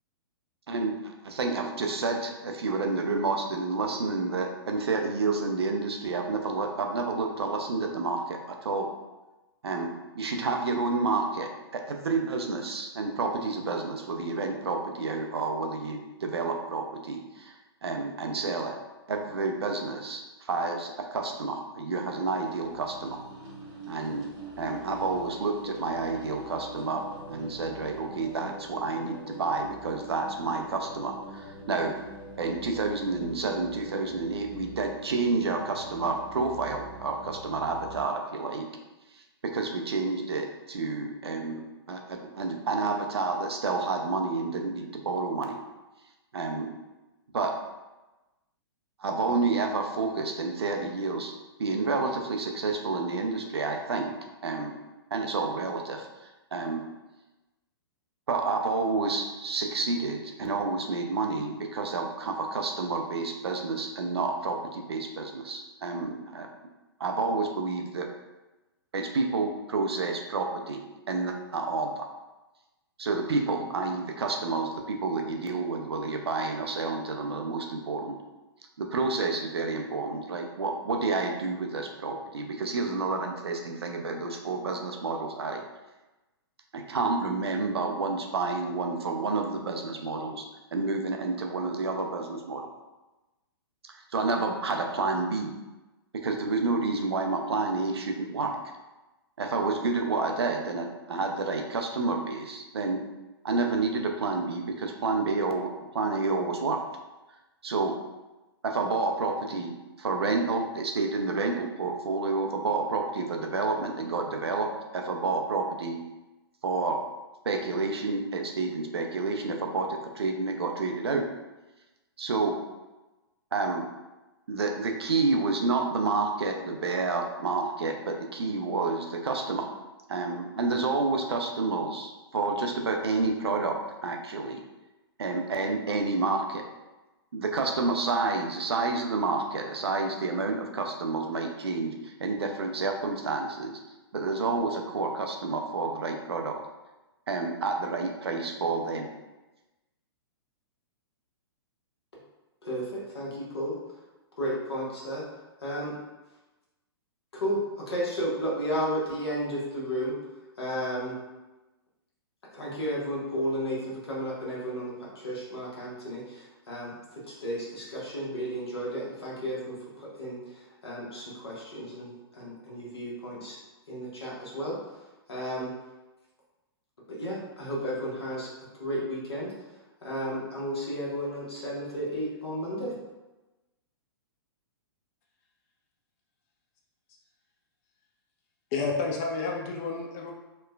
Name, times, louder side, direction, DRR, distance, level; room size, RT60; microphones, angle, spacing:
voice 1, 0.7-8.9 9.6-17.6 17.8-18.8 19.1-23.2 23.9-24.2 24.6-32.0 32.4-38.7 39.4-41.6 41.9-45.6 46.3-46.7 47.3-47.5 49.0-51.3 51.6-54.1 54.4-54.7 55.1-56.1 56.5-56.8 58.3-66.5 67.0-68.1 68.9-70.8 71.1-72.1 73.0-78.2 78.8-85.6 86.7-92.7 93.9-95.5 96.2-98.5 99.4-103.0 103.4-105.7 105.9-106.8 107.6-107.9 108.6-109.7 110.0-116.0 116.6-117.0 117.5-121.2 122.2-122.6 123.5-123.8 124.5-129.7 130.1-133.8 134.0-134.6 135.2-136.6 137.3-143.8 144.1-146.6 147.3-149.1, right 3 dB, 75° right, 3 dB, 0.4 m, -29 dB
sound 1, 22.1-38.0, right 2 dB, 30° right, 0.6 m, -44 dB
voice 2, 152.6-153.7 154.4-155.2 155.6-155.9 157.3-160.1 160.6-161.1 162.5-173.6 173.9-174.7 175.3-175.7 177.1-178.5 178.7-179.5 180.0-182.9, equal, 75° left, -5 dB, 1.0 m, -33 dB
voice 3, 188.7-190.3, left 4 dB, 35° left, 0 dB, 0.5 m, -30 dB
2.9 x 2.2 x 2.2 m, 1.1 s
figure-of-eight pair, 115°, 13 cm